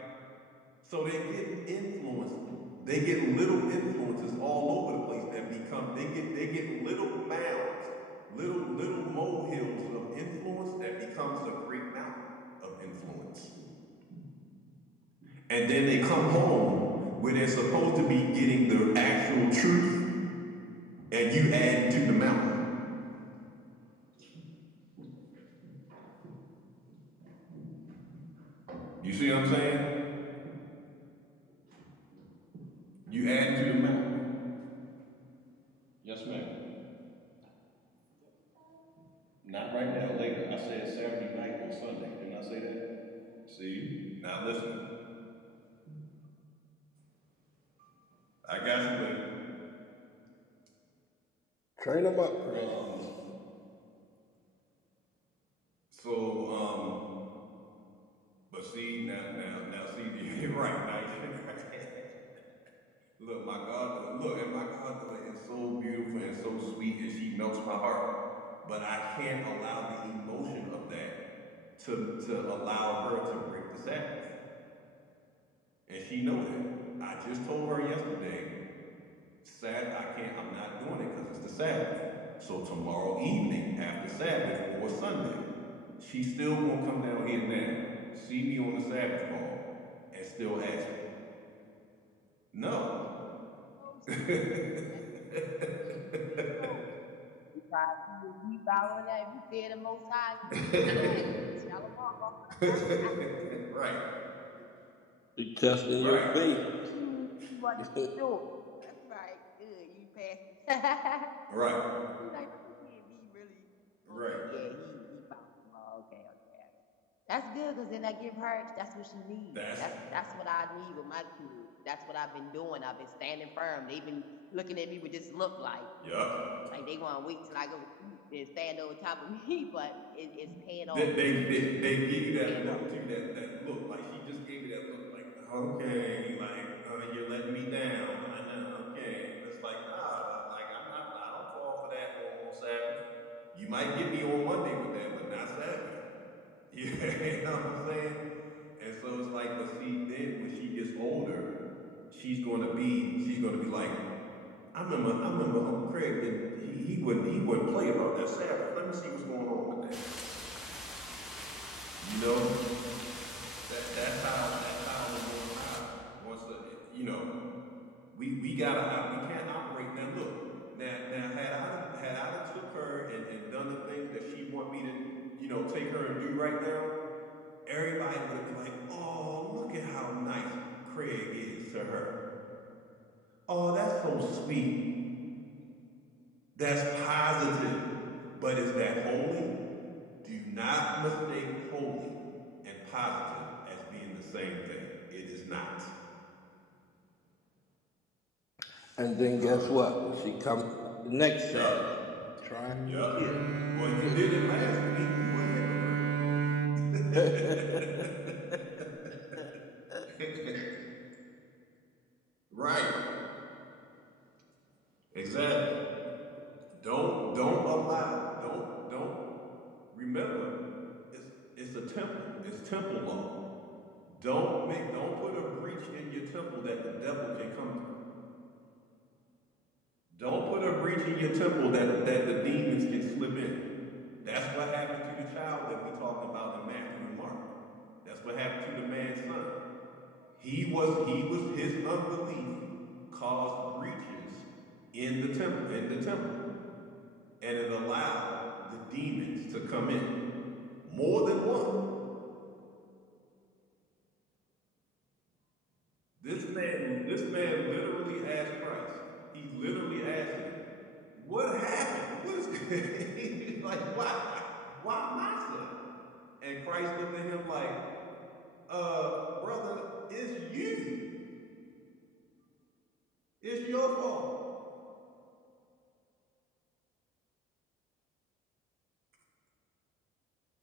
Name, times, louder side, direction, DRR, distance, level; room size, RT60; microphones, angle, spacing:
voice 1, 0.9-7.8 8.3-12.1 12.6-13.7 14.1-14.2 15.2-20.0 21.0-22.6 24.2-24.5 25.0-25.1 25.6-26.4 27.2-27.7 28.1-29.8 30.4-30.5 31.7-31.8 32.1-32.3 32.5-32.6 33.1-34.2 36.0-36.5 38.6-38.8 39.4-42.8 43.5-43.9 44.2-44.8 45.9-46.0 48.4-49.2 52.5-53.3 55.9-56.9 58.5-61.9 63.2-68.0 68.6-71.1 71.8-74.1 75.9-76.6 77.0-78.5 79.5-81.8 82.4-85.4 86.0-87.8 88.2-89.6 90.1-90.9 92.5-92.9 94.1-94.8 95.1-96.7 100.5-101.2 102.6-103.0 103.5-104.0 106.0-106.3 111.5-111.8 114.1-114.4 119.5-119.8 126.0-126.3 130.4-130.5 130.8-142.9 143.5-145.9 146.7-148.2 148.8-151.4 152.1-153.9 154.7-160.0 162.0-162.5 163.7-165.9 166.2-167.3 168.1-170.3 170.7-176.9 177.7-180.5 180.9-182.1 183.5-184.7 186.6-187.8 188.4-189.5 190.2-192.2 192.6-195.9 199.4-199.7 201.5-201.8 202.9-203.1 203.7-206.0 206.8-207.4 207.8-208.4 208.8-209.4 210.2-210.7 212.5-212.9 215.1-215.7 216.8-218.6 218.9-219.1 219.9-220.5 221.1-221.2 221.6-223.3 224.1-228.0 230.2-233.5 234.2-237.3 238.0-239.5 240.4-242.5 243.1-244.4 244.9-246.4 247.4-248.4 248.7-250.0 250.8-251.7 256.2-258.9 259.3-260.5 261.1-264.4 264.8-265.7 266.4-267.7 268.7-270.9 273.4-274.2, right 1 dB, 60° right, 0 dB, 2.2 m, -33 dB
voice 2, 51.8-53.1 105.4-106.9 108.0-108.1 198.7-200.6 201.0-201.8 202.4-202.7 203.2-203.4 204.0-204.1 204.6-204.7 207.1-208.0 209.4-209.5 209.9-210.1, left 3 dB, 20° left, 6 dB, 0.6 m, -31 dB
voice 3, 93.8-94.4 96.6-96.8 97.7-100.4 101.0-101.3 101.7-102.3 102.7-102.8 103.0-103.1 106.9-107.9 108.2-108.4 108.8-110.4 110.7-111.3 112.2-113.6 114.1-116.7 117.3-124.2 124.5-125.9 126.7-131.1 132.4-132.8, left 10 dB, 60° left, 11 dB, 0.5 m, -38 dB
sound 1, 159.9-165.8, equal, ahead, 1.3 m, -43 dB
Bass guitar, 202.7-208.9, left 7 dB, 80° left, 0.9 m, -46 dB
Bowed string instrument, 203.1-208.5, right 7 dB, 75° right, 0.8 m, -33 dB
10.5 x 6.8 x 6.7 m, 2.6 s
cardioid pair, 110°, 17 cm